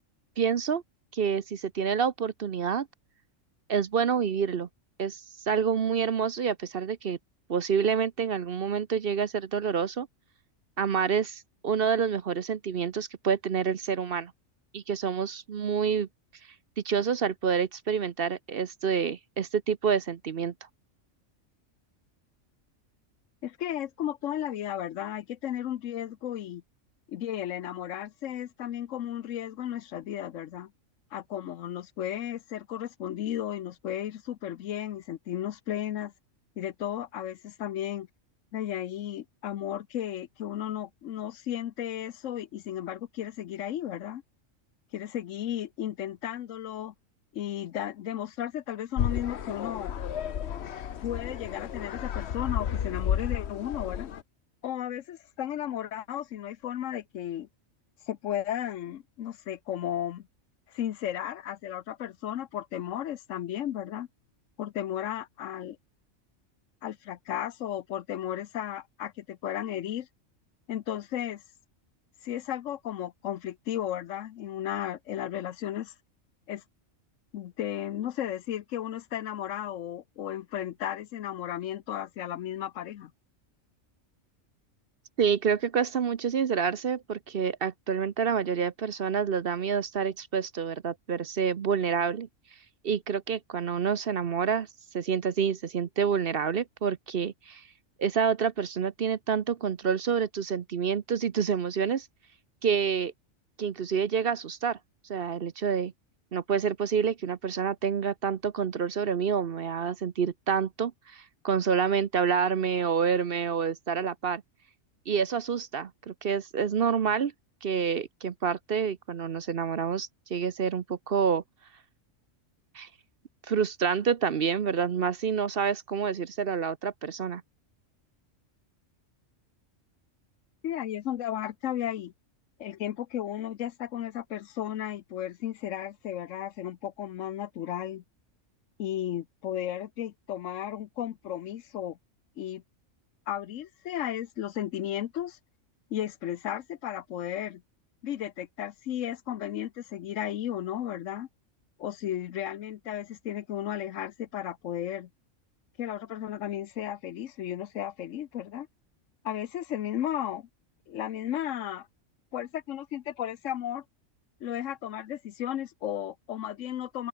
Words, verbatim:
Pienso que si se tiene la oportunidad, es bueno vivirlo. Es algo muy hermoso y a pesar de que posiblemente en algún momento llegue a ser doloroso, amar es uno de los mejores sentimientos que puede tener el ser humano y que somos muy dichosos al poder experimentar este, este tipo de sentimiento. Es que es como todo en la vida, ¿verdad? Hay que tener un riesgo y, y bien, el enamorarse es también como un riesgo en nuestras vidas, ¿verdad? A como nos puede ser correspondido y nos puede ir súper bien y sentirnos plenas y de todo, a veces también hay ahí amor que, que uno no, no siente eso y, y sin embargo quiere seguir ahí, ¿verdad? Quiere seguir intentándolo y da- demostrarse tal vez a uno mismo que uno puede llegar a tener esa persona o que se enamore de uno, ¿verdad? O a veces están enamorados y no hay forma de que se puedan, no sé, como sincerar hacia la otra persona por temores también, ¿verdad? Por temor a- al, al fracaso o por temores a, a que te puedan herir. Entonces, sí es algo como conflictivo, ¿verdad? En una, en las relaciones es de, no sé, decir que uno está enamorado o, o enfrentar ese enamoramiento hacia la misma pareja. Sí, creo que cuesta mucho sincerarse porque actualmente a la mayoría de personas les da miedo estar expuesto, ¿verdad? Verse vulnerable. Y creo que cuando uno se enamora, se siente así, se siente vulnerable porque esa otra persona tiene tanto control sobre tus sentimientos y tus emociones que, que inclusive llega a asustar. O sea, el hecho de no puede ser posible que una persona tenga tanto control sobre mí o me haga sentir tanto con solamente hablarme o verme o estar a la par. Y eso asusta. Creo que es, es normal que, que en parte cuando nos enamoramos llegue a ser un poco frustrante también, ¿verdad? Más si no sabes cómo decírselo a la otra persona. Sí, ahí es donde abarca de ahí el tiempo que uno ya está con esa persona y poder sincerarse, ¿verdad? Ser un poco más natural y poder de, tomar un compromiso y abrirse a es- los sentimientos y expresarse para poder vi, detectar si es conveniente seguir ahí o no, ¿verdad? O si realmente a veces tiene que uno alejarse para poder que la otra persona también sea feliz y uno sea feliz, ¿verdad? A veces el mismo, la misma fuerza que uno siente por ese amor lo deja tomar decisiones o, o más bien no tomar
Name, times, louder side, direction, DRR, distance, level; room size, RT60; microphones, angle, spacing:
voice 1, 0.4-0.8 1.1-2.9 3.7-4.7 5.0-7.2 7.5-10.1 10.8-14.3 14.7-16.1 16.8-20.5 85.2-92.3 92.8-94.7 94.9-97.6 98.0-102.1 102.6-103.1 103.6-104.8 105.1-105.9 106.3-114.4 115.1-117.3 117.6-121.4 122.7-122.9 123.5-127.4, right 7 dB, 50° right, 0.9 m, -28 dB
voice 2, 23.4-26.6 27.1-30.7 31.1-36.1 36.6-38.1 38.5-44.2 44.9-46.9 47.3-49.9 51.0-54.1 54.6-57.5 58.1-60.2 60.7-64.1 64.6-65.8 66.8-70.1 70.7-71.4 72.2-75.9 76.5-76.6 77.3-83.1 130.6-132.1 132.6-138.0 138.8-142.0 142.4-142.6 143.3-145.4 145.9-147.6 148.0-151.3 151.8-155.1 155.8-158.7 159.2-160.5 160.9-161.9 162.3-163.8 164.4-167.1, left 11 dB, 75° left, 1.1 m, -34 dB
sound 1, 49.0-54.2, left 9 dB, 60° left, 1.1 m, -32 dB
open air
omnidirectional pair, 1.3 m